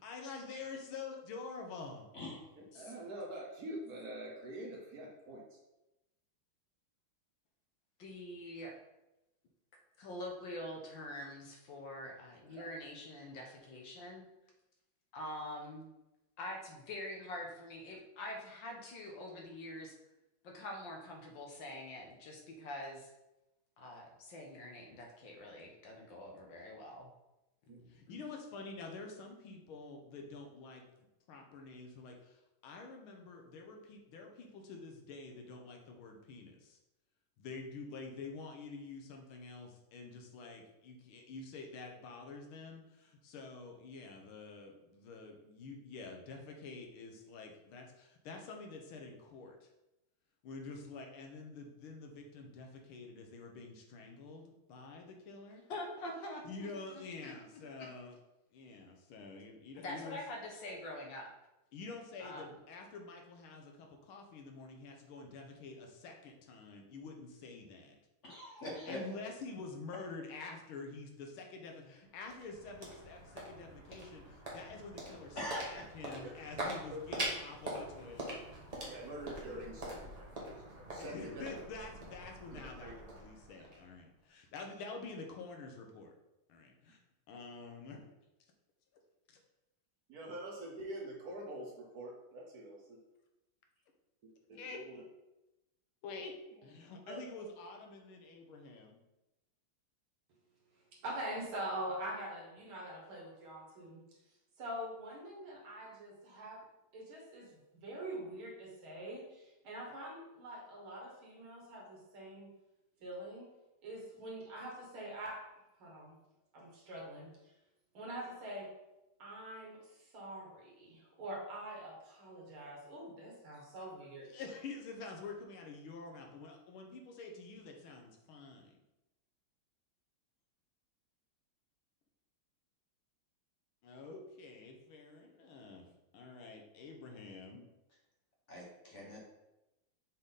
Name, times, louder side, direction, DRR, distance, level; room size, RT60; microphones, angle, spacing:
voice 1, 0.0-2.1 27.9-30.8 31.3-36.8 37.4-49.7 50.4-55.6 56.4-58.2 58.5-60.2 61.7-68.0 68.9-78.3 81.0-86.1 86.5-87.0 87.3-88.0 89.3-89.4 94.5-94.8 96.0-96.4 96.6-99.0 124.3-128.7 133.8-137.7, left 4 dB, 85° left, 2 dB, 1.7 m, -48 dB
voice 2, 2.1-2.5 68.2-69.0 75.4-75.7 138.5-139.2, left 1 dB, 40° left, -2 dB, 1.2 m, -42 dB
voice 3, 2.7-5.6 12.5-12.6 27.7-27.8 76.2-76.3 76.9-77.0 78.9-81.5 82.5-82.9 90.1-93.0 94.2-95.0 97.1-97.2 123.8-123.9, right 1 dB, 55° right, -1 dB, 1.2 m, -46 dB
voice 4, 8.0-8.8 10.0-14.3 15.1-15.9 16.4-20.0 20.4-23.1 23.8-27.1 27.7-28.3 55.7-57.9 59.7-61.3 62.2-62.4, left 1 dB, 65° left, 1 dB, 1.6 m, -45 dB
sound 1, 71.8-84.2, right 1 dB, 25° right, 0.9 m, -44 dB
voice 5, 101.0-104.0 104.6-106.6 106.9-112.5 113.0-113.5 113.8-115.4 115.8-116.2 116.5-117.3 117.9-118.7 119.2-124.3, right 1 dB, 80° right, -3 dB, 2.5 m, -44 dB
6.7 x 3.7 x 3.9 m, 0.95 s
omnidirectional pair, 2.3 m